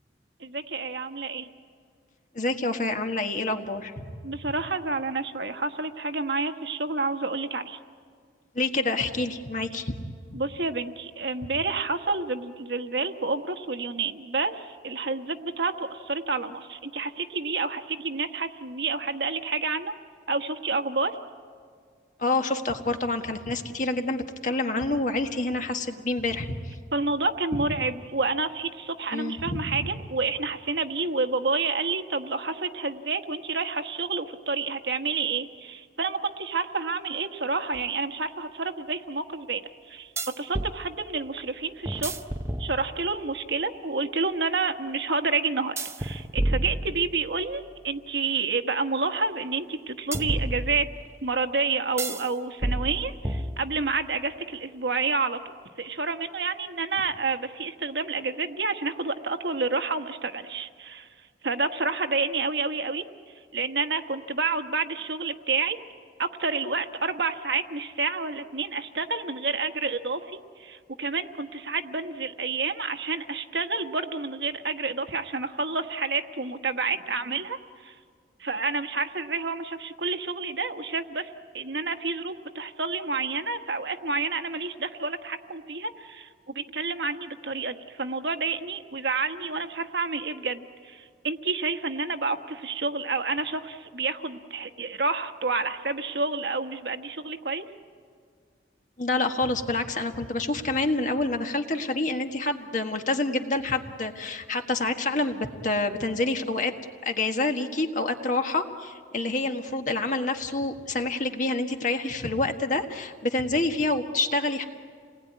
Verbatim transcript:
ازيك يا ايه عاملة ايه؟ ازيك يا وفاء، عاملة ايه ايه الأخبار؟ بصراحة زعلانة شوية، حصلت حاجة معايا في الشغل عاوزة اقولك عليها. ليه كده؟ احكيلي معاكي. بصي يا بنتي، امبارح حصل زل- زلزال في قبرص واليونان، بس الهزات بتاعته أثرت على مصر. انتي حسيتي بيه او حسيتي بناس حست بيه او حد قالك حاجة عنه او شفتي اخبار؟ اه، شفت اخبار طبعا، كانت ناس كتيرة جدا بتتكلم عنه، وعيلتي هنا حست بيه امبارح. فالموضوع كان مرعب، وانا صحيت الصبح انا مش مم. فاهمة حاجة، واحنا حسينا بيه، وبابايا قال لي طب لو حصلت هزات وانتي رايحة الشغل وفي الطريق هتعملي ايه؟ فانا ما كنتش عارفة هعمل ايه بصراحة، يعني انا مش عارفة هتصرف ازاي في موقف زي ده. فاتصلت بحد من المشرفين في الشغل، شرحت له المشكله وقلت له ان انا مش هقدر اجي النهارده. اتفاجئت بيه بيقول لي انت بقى ملاحظ ان انت بتطلبي اجازات مرضيه او او سنويه قبل ميعاد اجازتك الاسبوعيه على طول، في اشاره منه يعني ان انا آه، بسيء استخدام الاجازات دي عشان اخد وقت اطول للراحه وما اشتغلش. فده بصراحة ضايقني قوي قوي قوي، لأن أنا كنت بقعد بعد الشغل بتاعي أكتر الوقت أربع ساعات، مش ساعة ولا اتنين، أشتغل من غير أجر إضافي. وكمان كنت ساعات بنزل أيام عشان أشتغل برضو من غير أجر إضافي عشان أخلص حالات ومتابعات أعملها. فأنا مش عارفة إزاي هو ما شافش كل شغلي ده وشاف بس إن أنا في ظروف بتحصل لي معينة في أوقات معينة أنا ماليش دخل ولا تحكم فيها، وبيتكلم عني بالطريقة دي. فالموضوع ضايقني وزعلني وأنا مش عارفة أعمل إيه بجد. انتي شايفة ان انا بعك في الشغل او انا شخص بياخد راحته على حساب الشغل او مش بأدي شغلي كويس؟ لا لا خالص، بالعكس، انا كنت بشوف كمان من اول ما دخلت الفريق ان انتي حد ملتزم جدا، حد حتى ساعات فعلا بت بتنزلي في اوقات اجازه ليكي، باوقات راحه اللي هي المفروض العمل نفسه سامح لك بيها ان انتي تريحي في الوقت ده، بتنزلي فيها وبتشتغلي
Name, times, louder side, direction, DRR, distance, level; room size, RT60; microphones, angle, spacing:
voice 1, 0.4-1.5 4.2-7.8 9.7-9.8 10.3-19.9 20.3-21.2 26.9-39.6 39.9-42.1 42.6-50.9 51.2-61.1 61.4-65.8 66.2-77.6 77.8-77.9 78.4-97.6, right 4 dB, 65° right, 8 dB, 1.3 m, -29 dB
voice 2, 2.3-4.1 8.5-10.0 22.2-26.7 29.1-29.6 99.0-106.7 107.0-114.6, left 2 dB, 45° left, 5 dB, 1.6 m, -27 dB
sound 1, 37.7-37.8 40.2-40.8 41.8-43.2 45.8-47.5 50.1-51.1 52.0-52.3 52.6-54.0, right 1 dB, 15° right, 0.6 m, -30 dB
28.5 x 19.5 x 9.5 m, 2.1 s
head